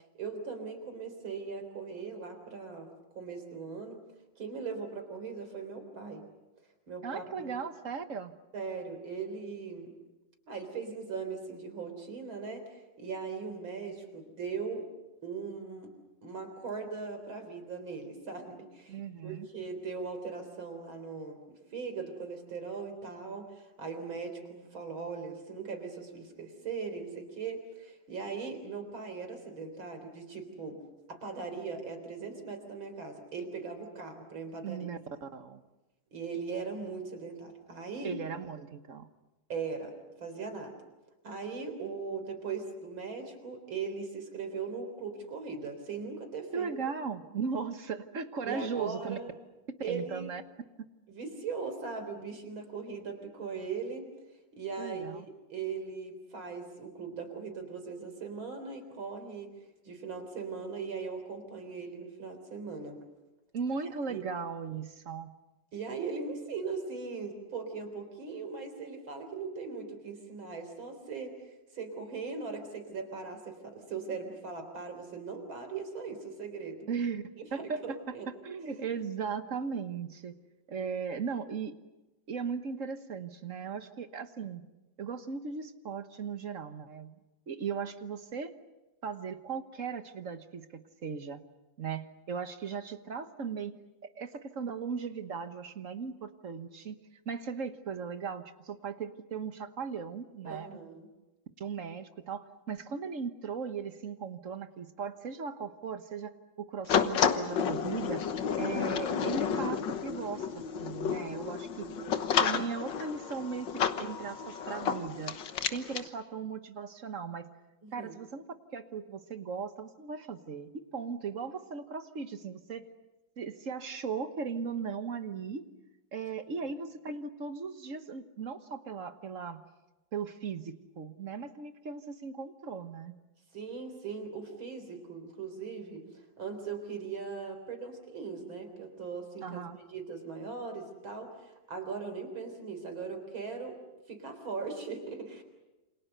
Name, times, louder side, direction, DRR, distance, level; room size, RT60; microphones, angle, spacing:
voice 1, 0.1-2.9 3.1-4.0 4.4-6.2 6.9-7.5 8.5-10.0 10.5-14.9 15.2-15.9 16.2-30.8 31.1-34.8 36.1-38.2 39.5-40.7 41.2-46.7 48.5-49.3 49.8-50.3 51.1-54.1 54.5-59.5 59.9-63.0 64.1-64.2 65.7-71.3 71.7-76.9 77.4-78.3 100.4-101.1 111.8-112.1 117.8-118.1 133.5-136.0 136.4-139.7 139.9-143.8 144.1-145.4, right 5 dB, 80° right, 6 dB, 4.5 m, -39 dB
voice 2, 7.0-8.3 18.9-19.5 34.6-35.6 38.0-39.1 46.5-49.2 49.9-50.4 54.8-55.2 63.5-65.3 76.9-77.2 77.5-78.0 78.3-80.3 80.7-81.7 82.3-84.6 85.0-87.2 87.5-88.5 89.0-91.4 91.8-93.7 94.0-97.0 97.2-100.7 101.6-108.3 108.6-111.9 112.4-115.4 115.7-117.5 117.9-118.4 118.7-122.8 123.4-125.6 126.1-129.6 130.1-133.1 139.4-139.8, right 6 dB, 45° right, 9 dB, 1.4 m, -37 dB
sound 1, 106.9-116.1, left 7 dB, 65° left, 1.9 m, -31 dB
28.5 x 27.0 x 6.7 m, 1.1 s
omnidirectional pair, 2.2 m